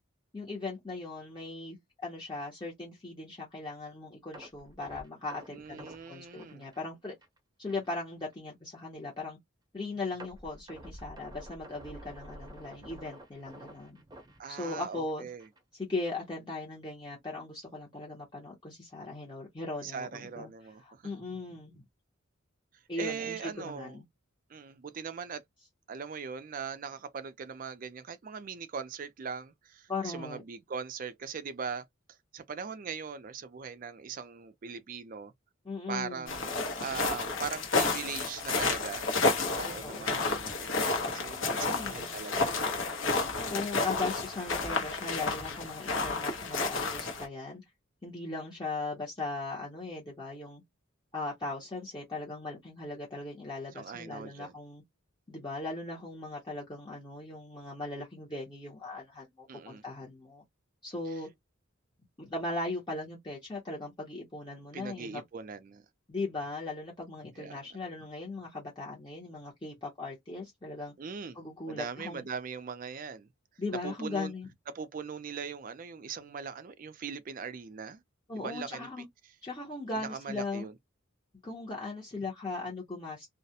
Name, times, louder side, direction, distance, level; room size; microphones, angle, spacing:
voice 1, 0.3-7.1 7.6-9.4 9.7-14.0 14.5-15.3 15.8-20.5 20.8-21.8 22.9-24.0 29.9-30.4 35.6-36.4 39.6-40.3 41.6-42.1 43.3-47.6 48.0-50.6 51.1-54.8 55.3-60.4 60.8-61.3 62.2-65.2 66.1-70.9 71.3-72.2 73.6-74.5 78.3-79.1 79.4-80.7 81.4-83.3, left 3 dB, 25° left, 0.7 m, -38 dB
sound 1, 4.3-7.4 7.7-7.9 8.3-8.4 10.2-15.1 15.4-15.6 16.0-16.1, right 1 dB, 20° right, 0.7 m, -49 dB
voice 2, 5.5-6.7 14.4-15.4 19.8-21.1 23.0-24.0 24.5-25.4 25.9-31.9 32.3-35.3 35.9-39.2 39.6-42.7 53.7-54.5 59.5-59.8 64.7-65.8 67.4-67.7 71.0-71.4 71.7-73.3 73.8-74.3 74.7-78.0 78.3-79.0 79.9-80.7, right 6 dB, 40° right, 0.4 m, -40 dB
sound 2, 36.3-47.3, left 3 dB, 70° left, 0.8 m, -31 dB
2.3 x 2.1 x 2.7 m
head